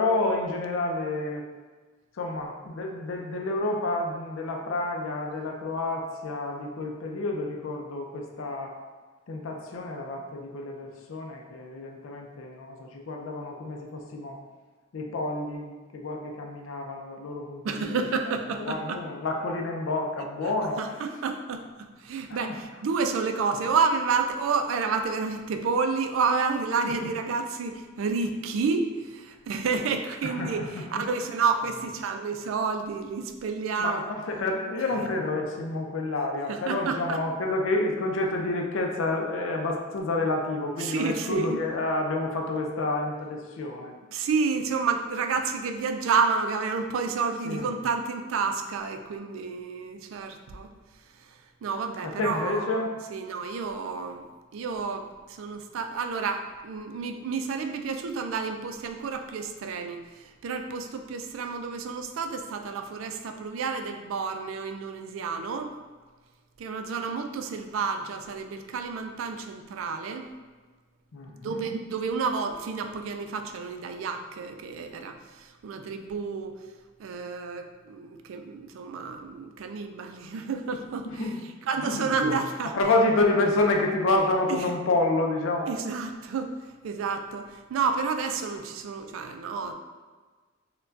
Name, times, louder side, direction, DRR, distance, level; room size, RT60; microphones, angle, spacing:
voice 1, 0.0-1.5 2.2-8.8 9.3-14.4 14.9-18.0 18.5-20.8 22.4-22.6 30.2-31.0 33.8-43.9 47.4-47.7 52.0-52.9 71.1-71.6 81.0-81.5 81.8-82.3 82.6-85.7, left 2 dB, 85° left, 2 dB, 0.4 m, -29 dB
voice 2, 17.6-19.0 20.8-34.0 35.0-35.1 36.5-37.2 40.8-41.6 44.1-50.7 51.2-54.3 54.5-65.7 66.6-70.3 71.4-76.5 77.0-82.7 84.5-84.7 85.7-86.5 86.8-89.7, right 5 dB, 90° right, 6 dB, 0.3 m, -30 dB
4.4 x 2.2 x 2.5 m, 1.3 s
head